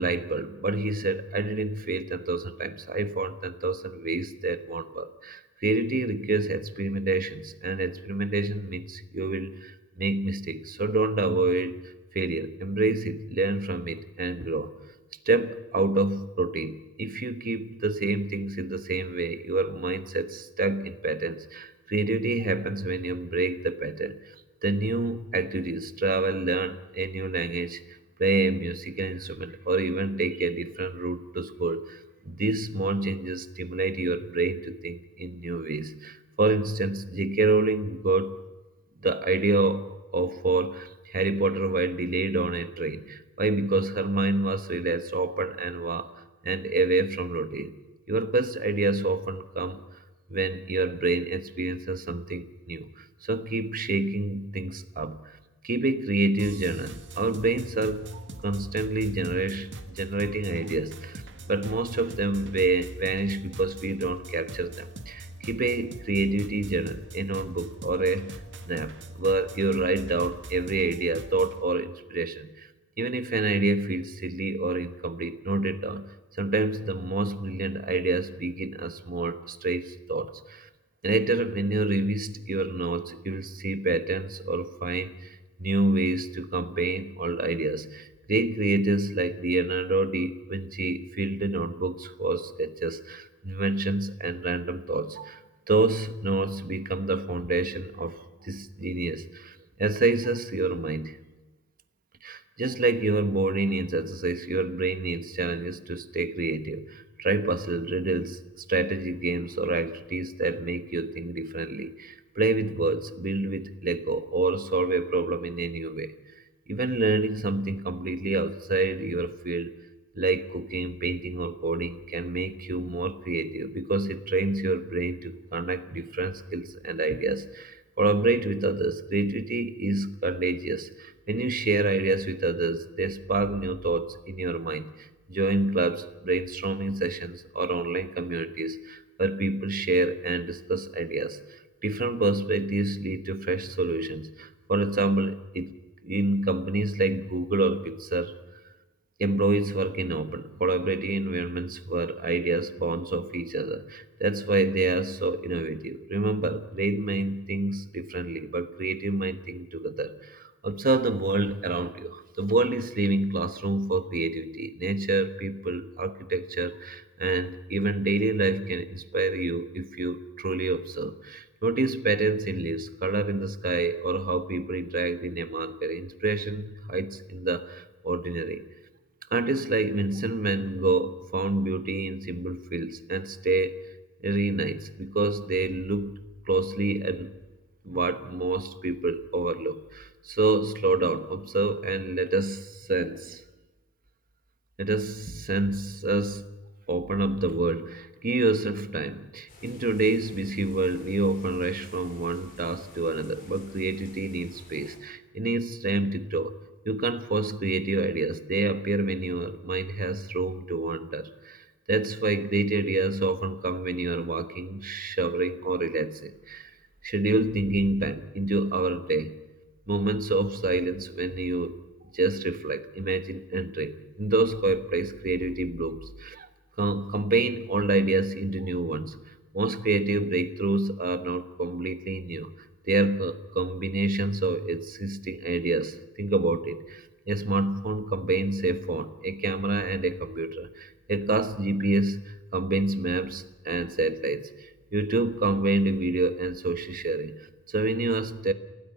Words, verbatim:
light bulb. But he said, I didn't fail ten thousand times. I found ten thousand ways that won't work. Creativity requires experimentations, and experimentation means you will make mistakes. So don't avoid failure. Embrace it, learn from it, and grow. Step out of routine. If you keep the same things in the same way, your mind gets stuck in patterns. Creativity happens when you break the pattern. The new activities, travel, learn a new language, play a musical instrument, or even take a different route to school. These small changes stimulate your brain to think in new ways. For instance, J K. Rowling got the idea of for Harry Potter while delayed on a train. Why? Because her mind was relaxed, open, and wa- and away from routine. Your best ideas often come when your brain experiences something new. So keep shaking things up. Keep a creative journal. Our brains are constantly generate, generating ideas, but most of them va- vanish because we don't capture them. Keep a creativity journal, a notebook, or a snap where you write down every idea, thought, or inspiration. Even if an idea feels silly or incomplete, note it down. Sometimes the most brilliant ideas begin as small, straight thoughts. Later, when you revisit your notes, you will see patterns or find new ways to combine old ideas. Great creators like Leonardo da Vinci filled notebooks for sketches, inventions, and random thoughts. Those notes become the foundation of this genius. Exercises your mind. Just like your body needs exercise, your brain needs challenges to stay creative. Try puzzles, riddles, strategy games, or activities that make you think differently. Play with words, build with Lego, or solve a problem in a new way. Even learning something completely outside your field, like cooking, painting, or coding, can make you more creative because it trains your brain to connect different skills and ideas. Collaborate with others. Creativity is contagious. When you share ideas with others, they spark new thoughts in your mind. Join clubs, brainstorming sessions, or online communities where people share and discuss ideas. Different perspectives lead to fresh solutions. For example, it, in companies like Google or Pixar, employees work in open, collaborative environments where ideas bounce off each other. That's why they are so innovative. Remember, great mind thinks differently, but creative mind think together. Observe the world around you. The world is living classroom for creativity. Nature, people, architecture, and even daily life can inspire you if you truly observe. Notice patterns in leaves, color in the sky, or how people interact in a market. Inspiration hides in the ordinary. Artists like Vincent van Gogh found beauty in simple fields and starry nights because they looked closely at what most people overlook. So slow down, observe, and let us sense. Let us sense us open up the world. Give yourself time. In today's busy world, we often rush from one task to another, but creativity needs space. It needs time to grow. You can't force creative ideas, they appear when your mind has room to wander. That's why great ideas often come when you are walking, showering, or relaxing. Schedule thinking time into our day. Moments of silence when you just reflect, imagine, and dream. In those quiet places, creativity blooms. Com- combine old ideas into new ones. Most creative breakthroughs are not completely new. They are co- combinations of existing ideas. Think about it. A smartphone combines a phone, a camera, and a computer. A car's G P S combines maps and satellites. YouTube combined video and social sharing. So when you are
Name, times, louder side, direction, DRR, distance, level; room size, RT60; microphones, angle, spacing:
voice 1, 0.0-11.8 12.1-14.8 15.3-24.3 24.6-32.0 32.2-38.3 39.0-47.7 48.1-49.8 50.3-55.4 55.6-61.2 61.5-72.7 73.0-80.7 81.0-95.4 95.7-101.2 102.2-116.1 116.7-119.7 120.1-145.7 146.0-148.4 149.2-178.6 179.3-183.8 184.2-186.2 186.4-187.3 187.8-193.4 194.8-196.5 196.9-206.5 206.8-216.7 217.0-219.3 219.9-221.8 222.1-226.5 226.8-229.2 229.5-232.5 232.9-248.5, right 2 dB, 40° right, 11 dB, 1.2 m, -28 dB
sound 1, 56.4-71.6, right 2 dB, 55° right, 1.9 m, -42 dB
sound 2, 199.5-205.0, left 2 dB, 40° left, 4.9 m, -50 dB
28.5 x 17.5 x 5.7 m, 1.1 s
head